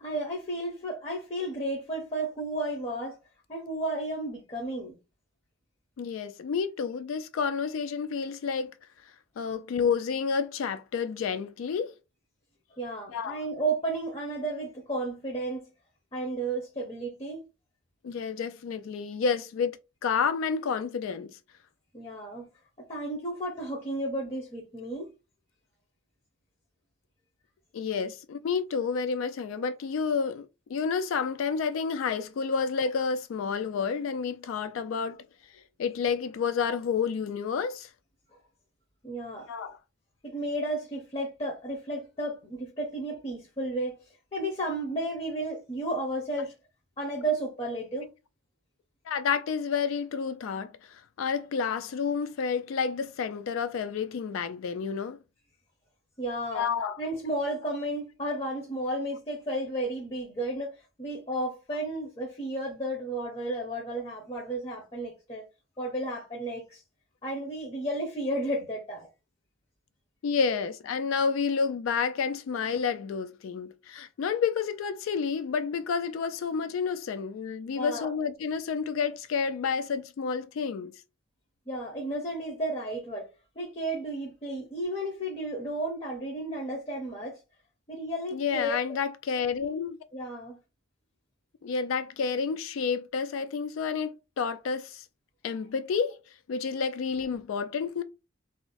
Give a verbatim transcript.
I, I feel f- I feel grateful for who I was and who I am becoming. Yes, me too. This conversation feels like uh, closing a chapter gently. Yeah, and opening another with confidence and uh, stability. Yeah, definitely. Yes, with calm and confidence. Yeah, thank you for talking about this with me. Yes, me too, very much agree. But you, you know, sometimes I think high school was like a small world, and we thought about it like it was our whole universe. Yeah, it made us reflect, uh, reflect the reflect in a peaceful way. Maybe someday we will give ourselves another superlative. Yeah, that is very true thought. Our classroom felt like the center of everything back then, you know. Yeah, and small comment or one small mistake felt very big, and we often fear that what will what will happen, what will happen next, uh, what will happen next, and we really feared at that time. Yes, and now we look back and smile at those things. Not because it was silly, but because it was so much innocent. We were so Yeah, much innocent to get scared by such small things. yeah, innocent is the right word. We cared deeply, even if we do, don't and we didn't understand much. We really Yeah, cared. and that caring, Yeah, yeah, that caring shaped us, I think so, and it taught us empathy, which is like really important.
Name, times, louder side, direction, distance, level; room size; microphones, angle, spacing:
voice 1, 0.0-3.2 3.5-5.0 12.8-15.7 16.1-17.4 21.9-22.5 22.9-25.1 39.0-39.5 40.2-44.0 44.3-46.5 47.0-48.1 56.2-56.7 57.0-65.5 65.8-66.8 67.2-69.1 70.5-70.6 77.7-78.1 81.7-87.4 87.9-88.8 90.1-90.6, right 1 dB, 30° left, 0.6 m, -33 dB
voice 2, 6.0-8.7 9.4-11.9 13.1-13.4 18.0-19.7 20.0-21.4 27.7-35.2 35.8-37.9 39.5-39.8 46.4-46.5 49.1-55.2 56.5-57.0 70.2-81.0 88.3-90.0 91.6-95.0 95.4-96.2 96.5-98.0, left 6 dB, 90° left, 0.3 m, -30 dB
2.5 x 2.0 x 3.9 m
head